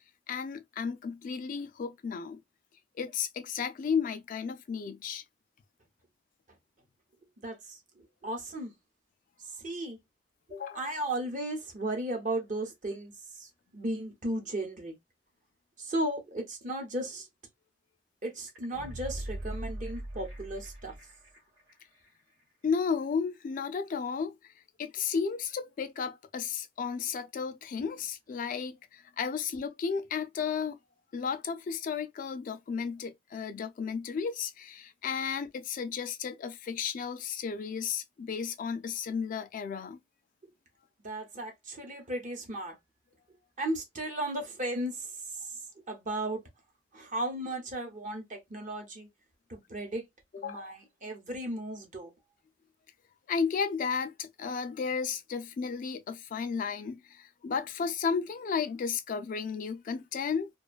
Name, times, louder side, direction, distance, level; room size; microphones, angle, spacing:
voice 1, 0.3-2.4 3.0-5.2 10.5-10.8 22.6-24.3 24.8-30.8 31.1-40.0 50.4-50.7 53.3-60.5, left 6 dB, 45° left, 0.3 m, -33 dB
voice 2, 7.4-8.7 9.6-10.0 10.5-14.9 15.8-17.3 18.2-21.0 27.8-28.0 40.4-40.5 41.0-42.8 43.3-45.1 45.4-46.4 46.9-49.1 49.5-50.1 50.4-52.1, right 1 dB, 45° right, 0.8 m, -36 dB
Galactic Fracture FX, 18.5-21.4 21.7-21.8, right 1 dB, 80° right, 1.2 m, -40 dB
2.5 x 2.2 x 2.2 m
head